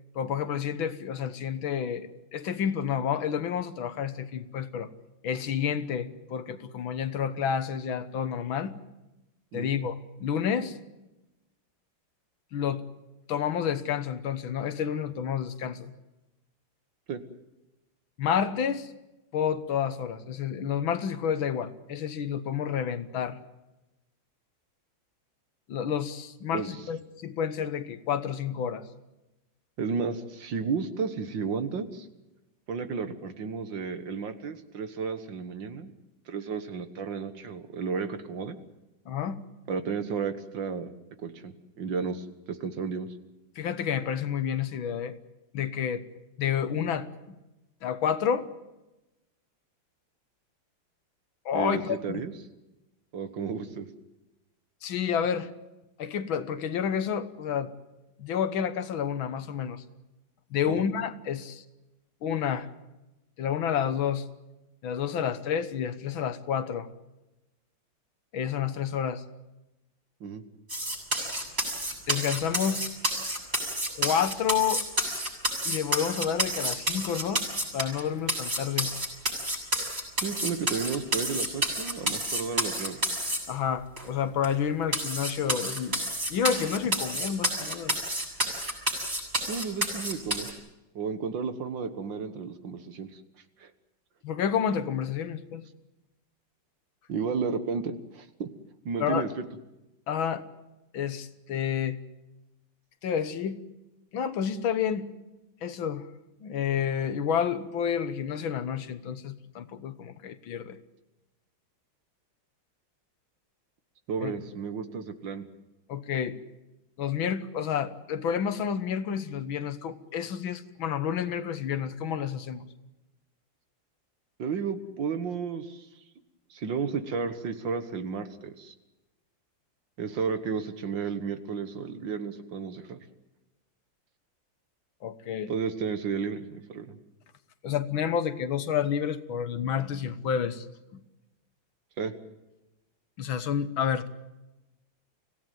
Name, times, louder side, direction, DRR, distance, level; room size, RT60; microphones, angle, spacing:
voice 1, 0.2-4.9 5.2-8.7 9.5-10.8 12.5-12.8 13.3-15.9 18.2-18.9 19.3-23.4 25.7-28.8 39.1-39.4 43.6-45.1 45.5-46.0 46.4-47.4 47.8-48.5 51.5-52.0 54.8-55.5 56.0-57.7 58.2-59.8 60.5-61.6 62.2-62.7 63.4-64.3 64.8-66.9 68.3-69.2 72.1-72.8 74.0-74.8 75.7-77.4 77.7-78.9 83.5-88.0 94.2-95.6 99.0-99.3 100.1-100.4 100.9-102.0 103.0-103.6 104.1-105.1 105.6-106.0 106.4-110.8 114.2-114.3 115.9-116.4 117.0-122.6 135.0-135.5 137.6-140.7 140.9-141.0 143.2-144.1, left 8 dB, 85° left, 12 dB, 2.0 m, -29 dB
voice 2, 29.8-32.1 32.7-35.9 36.3-38.6 39.7-40.9 41.2-43.1 51.5-52.3 53.1-53.9 60.7-60.9 70.2-70.4 80.2-83.0 89.5-90.5 91.0-93.2 93.6-93.7 97.1-98.5 98.9-99.4 114.1-115.4 124.4-125.9 126.5-128.7 130.0-133.0 135.5-137.0 142.0-142.1, right 5 dB, 70° right, 10 dB, 2.1 m, -32 dB
sound 1, 70.7-78.0 78.3-83.4 84.0-84.1 84.4-84.5 84.9-90.5, right 1 dB, 30° right, 7.6 m, -29 dB
25.0 x 17.0 x 9.2 m, 1.0 s
omnidirectional pair, 2.1 m